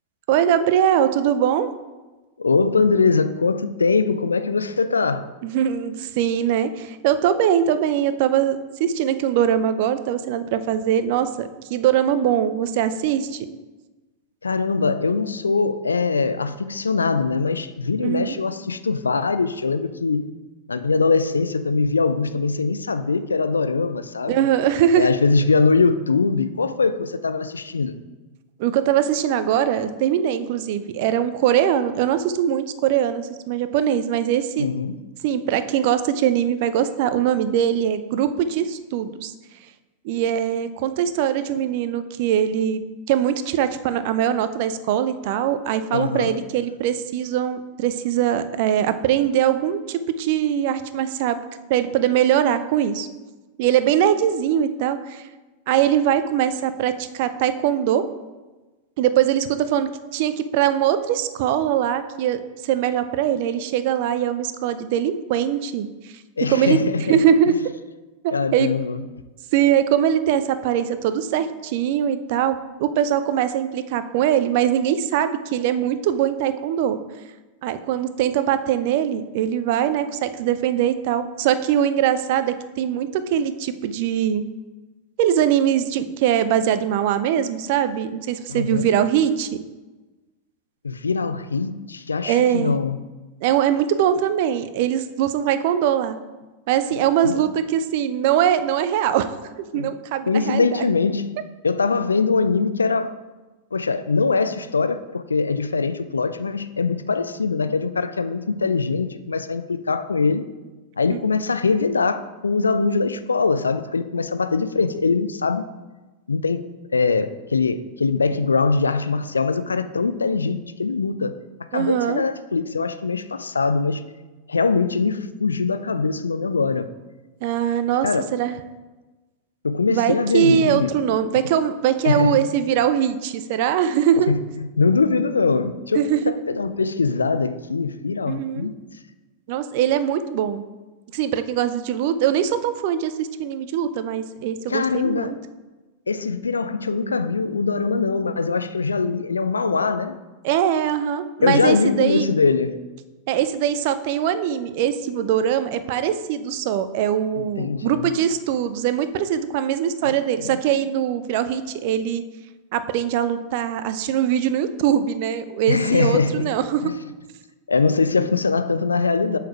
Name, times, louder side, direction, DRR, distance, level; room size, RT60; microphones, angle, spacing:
voice 1, 0.3-1.7 5.4-13.5 18.0-18.4 24.3-25.1 28.6-34.7 35.2-39.3 40.0-42.8 43.1-51.4 51.7-53.1 53.6-55.3 55.7-58.0 59.0-66.1 66.5-66.8 67.1-67.6 68.2-68.7 69.5-77.0 77.6-84.4 85.2-89.5 92.2-92.7 93.4-96.2 96.7-99.3 99.7-100.8 111.1-111.2 121.7-122.2 127.4-128.6 129.9-134.3 135.9-136.3 138.3-138.7 139.5-140.6 141.1-145.4 150.4-152.3 153.3-162.2 162.7-166.8, right 10 dB, 50° right, 12 dB, 0.5 m, -22 dB
voice 2, 2.4-5.3 14.4-20.3 20.7-24.4 25.0-28.0 34.6-34.9 45.9-46.4 66.4-67.2 68.3-69.0 88.5-88.9 90.8-93.0 97.2-97.4 99.7-99.9 100.3-103.1 103.7-110.5 111.0-115.7 116.3-116.6 116.9-121.3 121.7-124.0 124.5-126.9 128.0-128.2 129.6-130.9 132.0-132.5 134.3-138.7 144.7-145.4 146.1-150.2 151.4-152.8 157.4-158.1 160.4-160.5 165.7-166.5 166.8-166.9 167.7-169.4, left 4 dB, 75° left, 12 dB, 0.4 m, -22 dB
7.9 x 4.7 x 4.6 m, 1.2 s
figure-of-eight pair, 90°, 0 cm